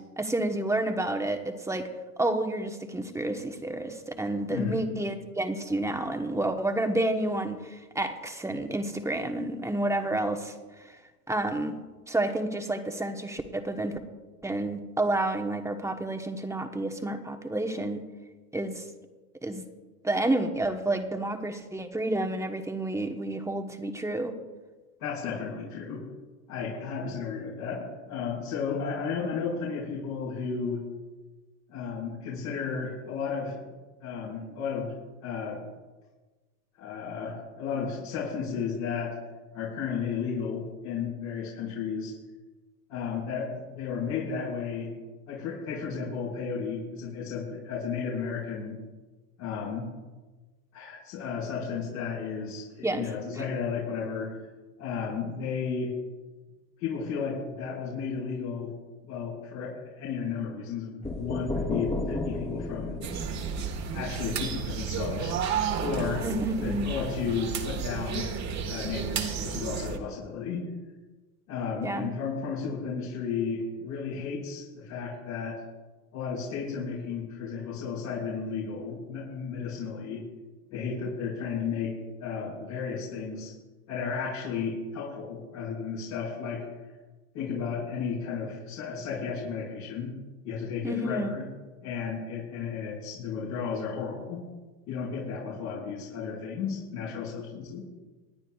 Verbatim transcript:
as soon as you learn about it, it's like, oh, well, you're just a conspiracy theorist, and the mm-hmm. media is against you now, and well, we're going to ban you on X and Instagram and, and whatever else. Um, so I think just like the censorship of information, allowing like our population to not be a smart population is is the enemy of like democracy and freedom and everything we, we hold to be true. That's definitely true. I one hundred percent agree with that. Um, so I, I, know, I know plenty of people who um, consider a lot of um, a lot of uh, uh, a lot of substances that are currently illegal in various countries, um, that they were made that way. Like, for, take for example, peyote. It's a it's a it's a Native American um, uh, substance that is yes. you know, it's a psychedelic, whatever. Um, they people feel like that was made illegal. Well, for any number of reasons. One would be to keep people from actually keeping for themselves, or, or to put down uh, natives, which is also a possibility. Um, yeah. The pharmaceutical industry really hates the fact that a lot of states are making, for example, psilocybin legal medicinally. They hate that they're trying to make uh, various things that are actually helpful rather than the stuff like, think about any kind of psychiatric medication. You have to take it mm-hmm. forever, and it and, and it's the withdrawals are horrible. You don't get that with a lot of these other things, natural substances.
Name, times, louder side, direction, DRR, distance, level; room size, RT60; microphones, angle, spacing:
voice 1, 0.0-1.9 2.2-10.8 11.3-11.8 12.1-14.0 14.4-18.0 18.5-18.8 19.4-19.6 20.0-24.3 52.8-53.1 66.2-66.9 71.8-72.1 90.8-91.3, right 1 dB, 5° right, 5 dB, 1.0 m, -30 dB
voice 2, 4.5-4.8 25.0-26.0 26.5-30.8 31.7-33.7 34.0-34.9 35.2-35.7 36.8-39.2 39.5-42.1 42.9-44.9 45.2-48.8 49.4-49.9 50.7-54.4 54.8-55.9 56.8-58.7 59.0-63.0 63.9-65.4 65.8-66.2 66.6-68.3 68.7-70.7 71.5-75.6 76.1-80.2 80.7-83.5 83.9-86.9 87.3-90.1 90.4-91.4 91.8-94.5 94.9-97.8, left 6 dB, 75° left, -8 dB, 4.8 m, -33 dB
sound 1, 61.0-64.8, left 2 dB, 15° left, 1.5 m, -34 dB
sound 2, 63.0-70.0, right 6 dB, 35° right, 1.5 m, -32 dB
27.0 x 9.7 x 2.4 m, 1.3 s
supercardioid pair, 110°, 47 cm